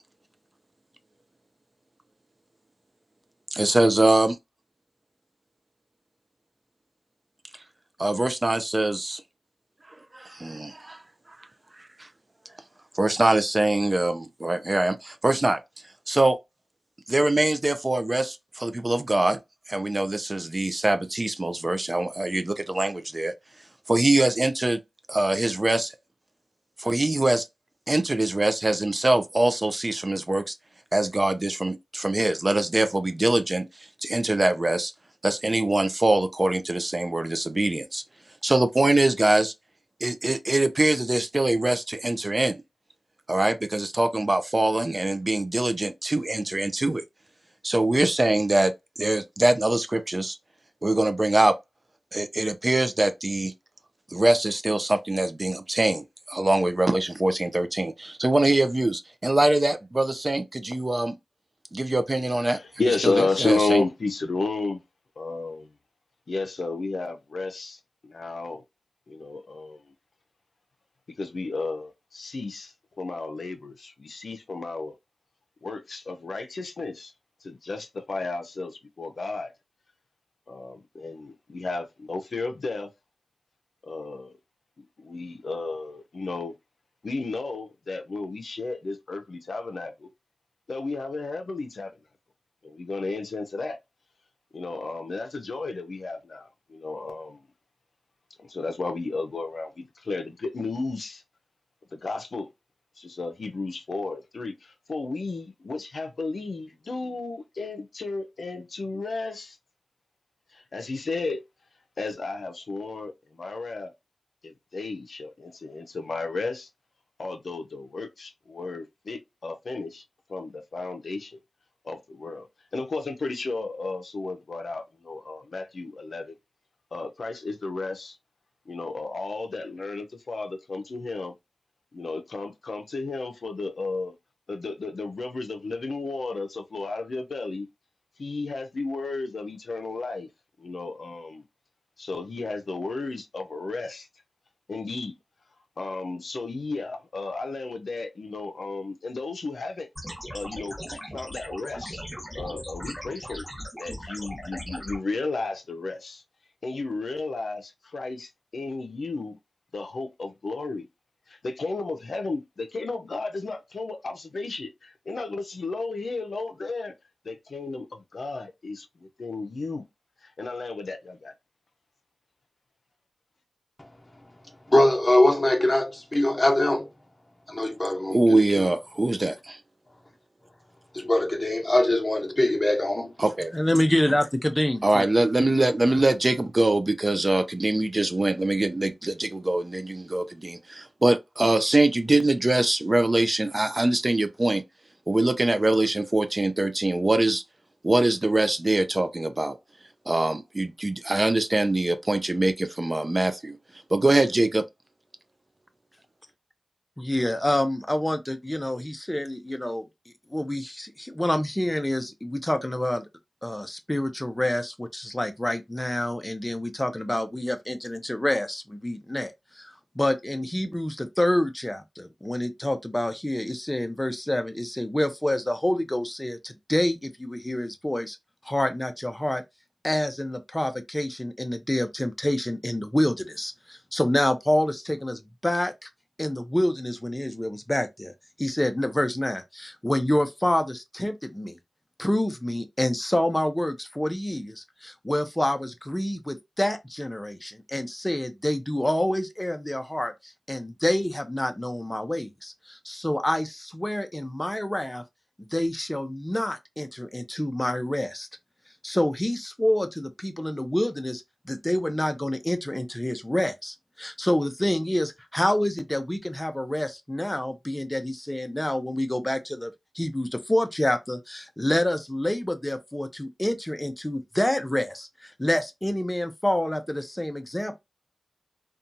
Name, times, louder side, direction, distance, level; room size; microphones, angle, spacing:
voice 1, 3.5-4.4 8.0-9.2 10.1-11.0 12.0-12.1 12.9-15.6 16.1-16.4 17.1-19.4 19.7-23.3 23.9-24.8 25.1-25.9 26.8-27.4 27.9-30.5 30.9-33.7 34.0-34.9 35.2-38.0 38.4-39.5 40.0-42.6 43.3-47.0 47.6-50.4 50.8-51.5 52.1-53.5 54.1-61.2 61.7-62.6 63.0-63.1 63.4-63.8 178.1-179.6 183.2-183.5 184.8-194.6 195.1-197.4 197.8-199.6 200.1-203.6 203.9-204.7, right 2 dB, 40° right, 0.4 m, -23 dB
voice 2, 62.4-64.8 65.2-65.7 66.3-68.6 69.1-69.8 71.2-75.0 75.6-77.1 77.4-79.5 80.5-82.9 83.8-84.4 84.8-86.5 87.0-90.1 90.7-91.9 92.6-93.8 94.5-97.4 98.4-101.2 101.9-102.5 103.0-109.6 110.5-111.4 112.0-113.9 114.4-116.7 117.2-120.0 120.3-121.4 121.8-122.5 122.7-126.3 126.9-128.2 128.7-131.3 131.9-134.1 134.5-137.7 138.2-140.3 140.6-141.4 142.0-144.1 144.7-145.1 145.8-149.9 150.3-152.0 152.3-153.5 153.8-156.2 156.6-159.4 159.7-160.9 161.3-166.9 167.2-169.8 170.2-171.3, left 3 dB, 80° left, 0.4 m, -33 dB
sound 1, 150.0-155.0, equal, 5° right, 1.1 m, -38 dB
voice 3, 174.7-176.9 177.5-178.2 178.5-178.6 180.9-183.1, left 1 dB, 30° left, 0.9 m, -22 dB
voice 4, 183.5-185.0 207.0-209.9 210.3-213.0 213.4-219.7 220.0-228.2 228.4-229.4 229.8-235.9 236.2-238.1 238.4-241.6 242.0-255.0 255.5-258.3 258.8-277.8, left 1 dB, 15° left, 0.5 m, -27 dB
2.7 x 2.2 x 2.5 m
cardioid pair, 45°, 0 cm